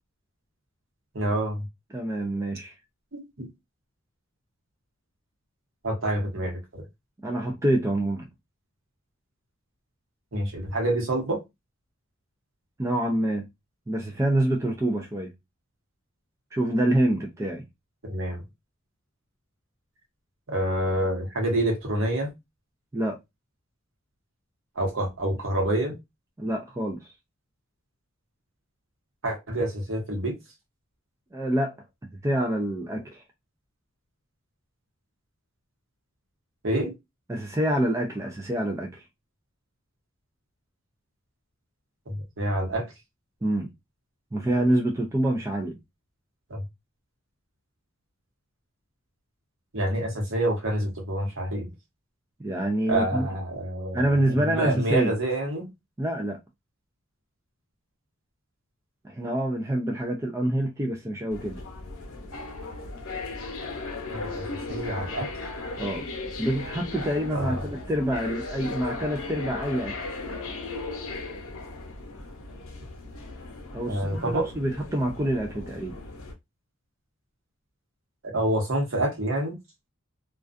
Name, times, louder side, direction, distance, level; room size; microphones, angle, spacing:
voice 1, 1.1-1.6 3.1-3.5 5.8-6.8 10.3-11.4 18.1-18.4 20.5-22.3 24.8-25.9 29.2-30.4 36.6-36.9 42.1-42.9 46.5-46.6 49.7-51.7 52.9-55.7 64.1-65.3 67.3-67.6 73.9-74.5 78.2-79.6, right 1 dB, 65° right, 1.0 m, -27 dB
voice 2, 1.9-2.7 7.2-8.3 12.8-13.5 13.9-15.3 16.5-17.6 22.9-23.2 26.4-27.1 31.3-31.7 32.0-33.2 37.3-39.0 43.4-43.7 44.3-45.8 52.4-53.3 53.9-55.1 56.0-56.4 59.0-61.6 65.8-66.1 66.4-70.0 73.7-76.0, right 1 dB, 15° right, 0.3 m, -26 dB
sound 1, 61.3-76.3, left 3 dB, 80° left, 0.7 m, -37 dB
2.4 x 2.2 x 2.4 m
head